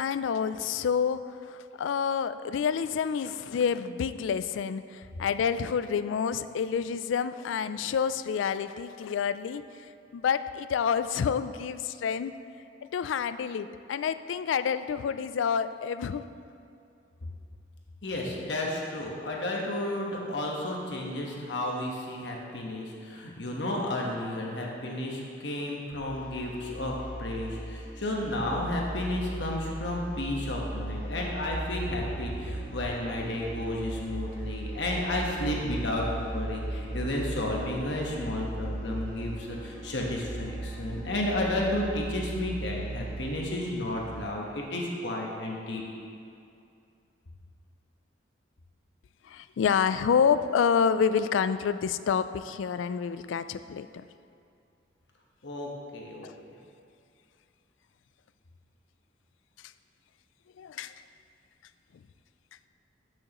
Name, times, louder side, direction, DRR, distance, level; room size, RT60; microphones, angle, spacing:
voice 1, 0.0-12.3 12.9-16.2 49.2-53.9 56.2-56.3 60.6-60.9, left 7 dB, 80° left, 13 dB, 0.3 m, -28 dB
voice 2, 18.0-45.8 55.4-56.3, left 1 dB, 65° left, -2 dB, 1.2 m, -32 dB
sound 1, 26.1-44.2, right 1 dB, 30° right, 2.1 m, -37 dB
13.0 x 6.3 x 3.0 m, 2.5 s
head